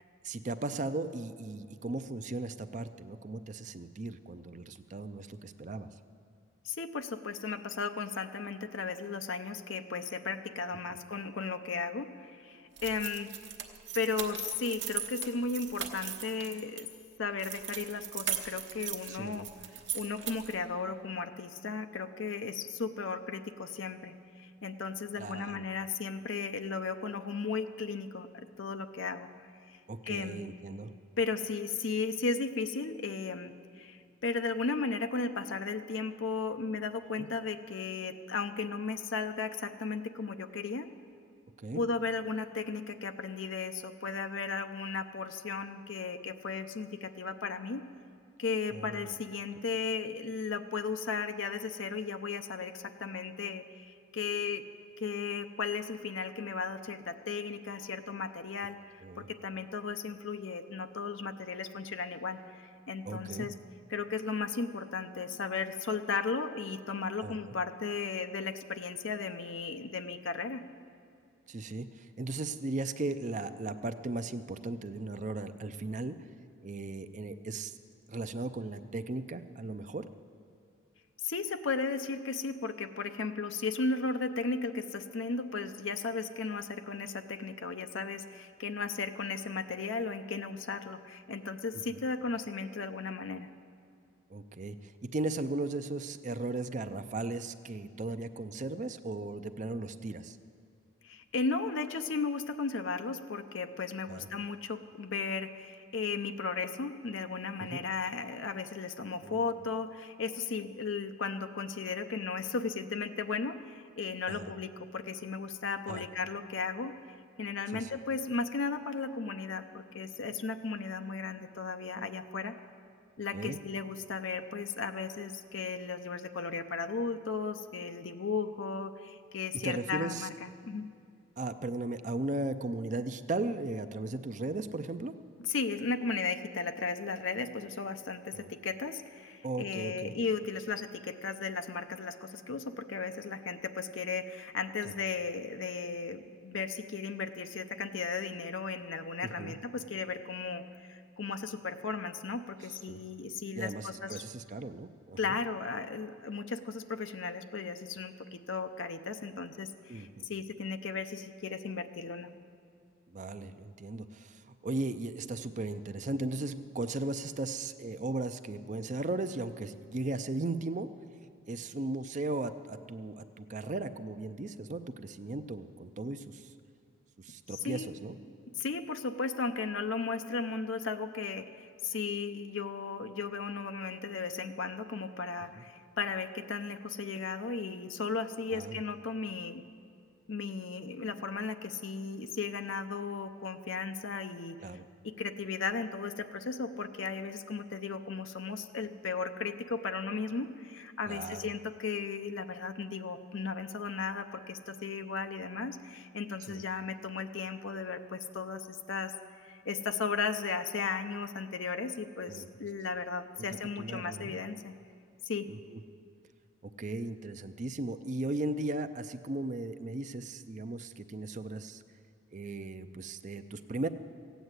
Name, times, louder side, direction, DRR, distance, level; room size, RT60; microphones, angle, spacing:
voice 1, 0.2-5.9 19.1-19.5 25.2-25.6 29.9-30.9 37.1-37.3 41.6-41.8 48.7-49.1 59.0-59.3 63.1-63.5 67.2-67.4 71.5-76.1 76.6-77.8 78.1-80.1 91.9-92.0 94.3-100.4 104.1-104.3 107.7-107.8 109.2-109.4 114.3-114.5 115.9-116.0 117.7-117.9 123.3-123.6 129.6-130.3 131.4-135.1 138.3-138.5 139.4-140.1 149.2-149.6 152.9-153.0 153.5-155.4 159.9-160.3 163.1-170.9 171.5-176.5 177.2-178.2 185.6-185.7 188.5-188.8 194.6-194.9 201.1-201.5 206.5-206.6 212.2-212.4 213.8-214.4 215.5-215.8 216.6-221.8 222.3-223.9, right 2 dB, 40° right, 11 dB, 0.5 m, -37 dB
voice 2, 6.6-13.3 13.9-16.9 17.2-19.5 19.9-28.3 28.6-29.3 29.7-30.4 31.2-40.9 41.8-47.9 48.4-54.6 55.0-63.5 63.9-70.6 81.2-93.5 101.0-116.9 117.4-122.5 123.2-130.9 135.4-154.2 155.2-162.3 177.5-177.9 178.6-189.6 190.3-194.6 195.0-209.1 209.4-214.7 215.3-215.5, left 4 dB, 75° left, 8 dB, 0.6 m, -35 dB
sound 1, 12.8-16.8 17.4-20.6, right 10 dB, 60° right, 1.1 m, -38 dB
15.5 x 9.1 x 8.1 m, 2.3 s
head